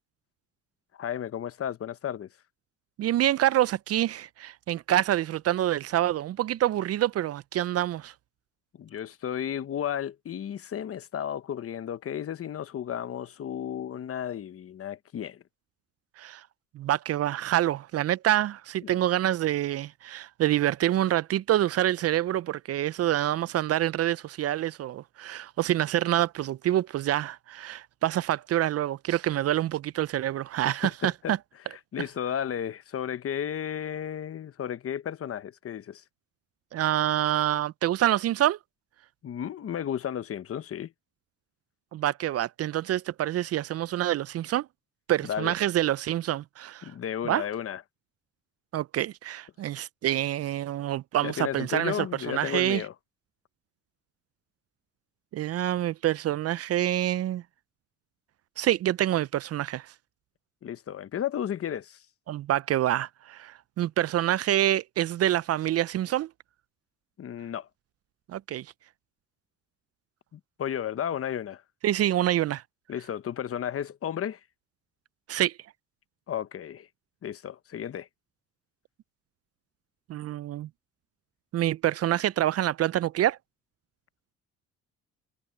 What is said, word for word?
Jaime, ¿cómo estás? Buenas tardes. Bien, bien, Carlos, aquí en casa disfrutando del sábado. Un poquito aburrido, pero aquí andamos. Yo estoy igual y se me estaba ocurriendo, ¿qué dices si nos jugamos una adivina quién? Va que va, jalo. La neta, sí tengo ganas de, de divertirme un ratito, de usar el cerebro, porque eso de nada más andar en redes sociales o, o sin hacer nada productivo, pues ya pasa factura luego. Quiero que me duele un poquito el cerebro. Listo, dale. ¿Sobre qué, sobre qué personajes? ¿Qué dices? Ah, ¿te gustan los Simpson? Mm, me gustan los Simpsons, sí. Va que va. Entonces, ¿te parece si hacemos una de los Simpson? Dale, Personajes de los Simpson. de una, ¿Va? de una. Ok, este, ¿Ya vamos a tienes el pensar en nuestro tuyo? Yo ya tengo el personaje. mío. Ya, mi personaje. Sí, ya tengo mi personaje. Listo, empieza tú si quieres. Va que va. Mi personaje es de la familia Simpson. No, Ok. pollo, ¿verdad? Una y una. Sí, sí, una y una. Listo, ¿tu personaje es hombre? Sí. Ok, listo. Siguiente. Mm, mi personaje trabaja en la planta nuclear.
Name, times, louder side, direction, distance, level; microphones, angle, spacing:
voice 1, 0.9-2.3 8.8-15.4 18.8-19.0 30.7-31.3 31.7-36.0 39.2-40.9 45.2-45.5 46.8-47.8 51.2-52.9 60.6-62.0 67.2-67.7 70.3-71.6 72.9-74.4 76.3-76.9 77.2-78.1, left 9 dB, 50° left, 1.0 m, -33 dB
voice 2, 3.0-8.1 16.2-16.4 16.7-31.4 36.7-38.6 41.9-44.7 45.1-46.9 47.2-47.5 48.7-52.8 55.3-57.4 58.6-59.9 62.3-66.3 68.3-68.7 71.8-72.6 75.3-75.6 80.1-80.7 81.5-83.4, right 13 dB, 55° right, 0.4 m, -26 dB
cardioid pair, 90°, 30 cm